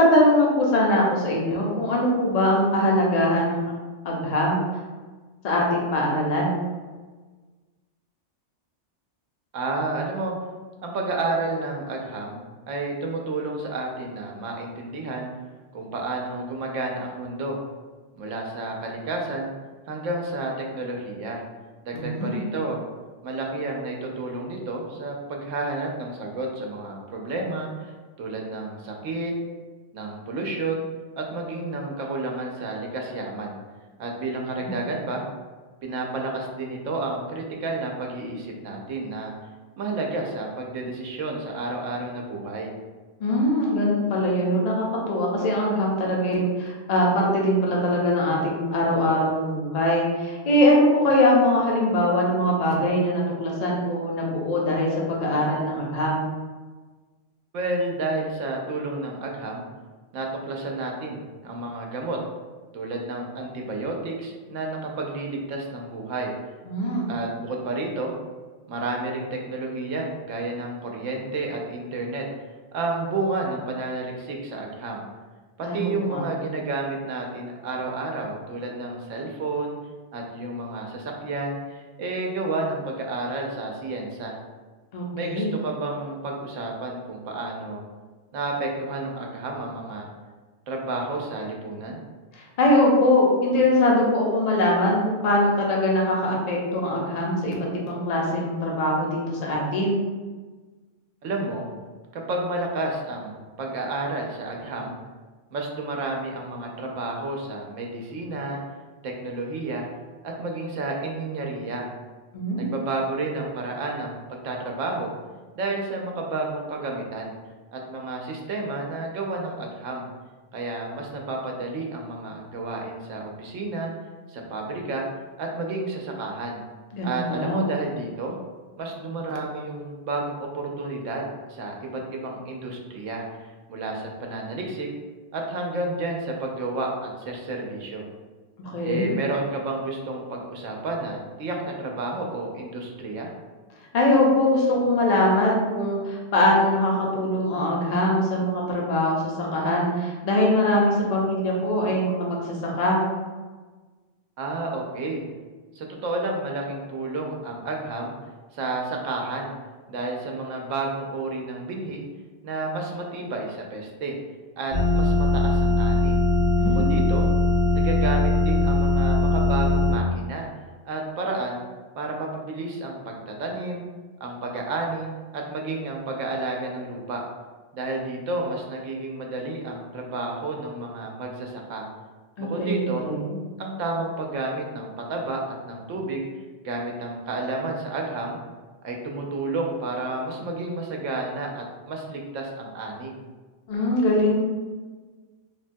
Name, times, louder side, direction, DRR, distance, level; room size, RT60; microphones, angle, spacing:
voice 1, 0.0-3.6 4.0-4.6 5.4-6.6 21.9-22.4 34.6-34.8 43.2-56.2 66.7-67.1 75.6-76.2 84.9-85.5 92.4-100.0 112.3-112.8 126.9-127.6 138.7-139.1 143.9-153.0 166.6-167.0 182.4-183.4 193.7-194.4, left 1 dB, 45° left, -2 dB, 0.6 m, -22 dB
voice 2, 9.5-10.3 10.8-15.3 15.7-17.6 18.1-19.5 19.9-21.4 21.8-22.8 23.2-29.3 29.9-30.9 31.2-33.6 34.0-35.2 35.8-39.3 39.8-42.7 57.5-59.6 60.1-62.2 62.7-66.3 67.1-68.1 68.7-72.2 72.7-75.1 75.6-79.8 80.1-84.4 85.1-87.8 88.3-90.1 90.7-92.0 101.2-101.7 102.1-105.0 105.5-108.6 109.0-109.9 110.2-111.9 112.6-115.1 115.5-117.4 117.7-120.1 120.5-123.9 124.3-125.0 125.4-126.6 127.0-128.3 128.8-134.9 135.3-138.0 138.8-143.3 154.4-155.2 155.7-158.1 158.5-159.5 159.9-162.0 162.4-164.1 164.6-166.2 166.6-167.3 167.7-170.5 170.8-171.6 172.0-173.9 174.2-177.2 177.7-181.8 182.4-183.0 183.6-186.3 186.6-188.4 188.8-193.1, right 2 dB, 80° right, 1 dB, 0.9 m, -31 dB
sound 1, 164.7-169.9, left 3 dB, 60° left, 1.1 m, -20 dB
3.4 x 2.2 x 2.6 m, 1.3 s
omnidirectional pair, 1.3 m